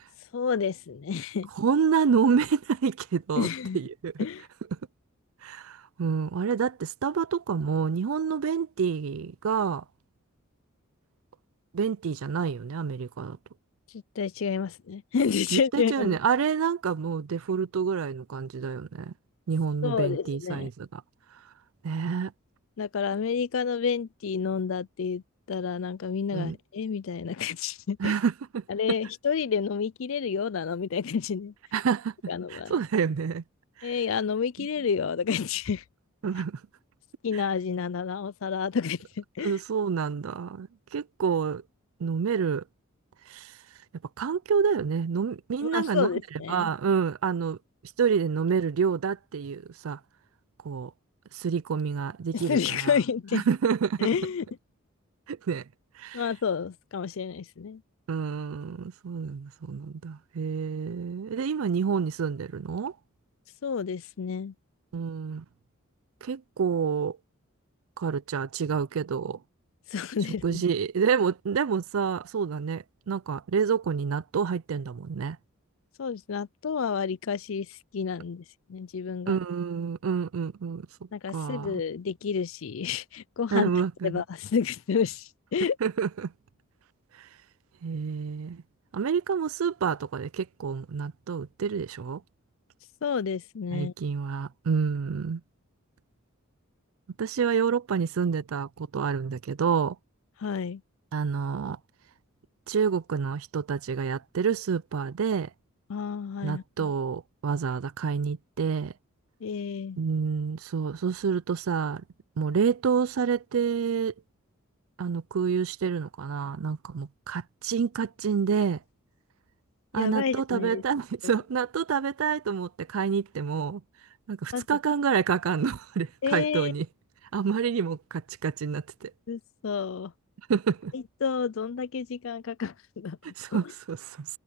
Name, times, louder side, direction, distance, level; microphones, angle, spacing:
voice 1, 0.3-1.5 3.4-3.8 4.2-4.4 14.2-16.2 19.8-20.7 22.8-25.2 25.5-28.2 28.7-31.5 32.3-32.7 33.8-35.8 37.2-39.6 45.6-46.7 52.3-53.4 54.0-54.4 56.1-57.8 63.6-64.5 69.9-70.6 76.0-78.4 78.7-79.4 81.1-83.7 84.0-85.8 93.0-93.9 100.4-100.8 105.9-106.9 109.4-110.0 119.9-120.8 121.2-121.3 124.5-124.6 126.2-126.7 129.3-130.1 130.9-133.2, left 6 dB, 65° left, 0.5 m, -29 dB
voice 2, 1.6-3.5 3.7-4.2 4.7-4.8 5.4-9.8 11.7-13.4 15.5-19.1 19.5-21.0 21.8-22.3 26.3-26.6 28.0-29.0 31.7-32.1 32.5-33.4 33.8-33.9 34.6-34.7 36.2-36.6 39.4-41.6 42.0-42.6 43.3-43.5 44.2-46.2 46.5-47.6 48.0-50.0 50.6-50.9 51.3-52.9 53.3-54.1 55.3-55.6 56.0-56.2 58.1-62.9 64.9-65.5 66.2-67.2 68.0-69.4 70.4-75.4 79.3-80.9 81.3-81.8 83.5-84.2 85.8-86.3 87.8-88.6 88.9-92.2 93.7-95.4 97.2-100.0 101.1-101.8 102.7-105.5 106.4-108.9 110.0-112.0 112.4-114.1 115.0-118.8 119.9-123.8 124.3-126.9 127.3-129.1 130.5-130.9 133.4-134.3, right 6 dB, 75° right, 0.4 m, -28 dB
head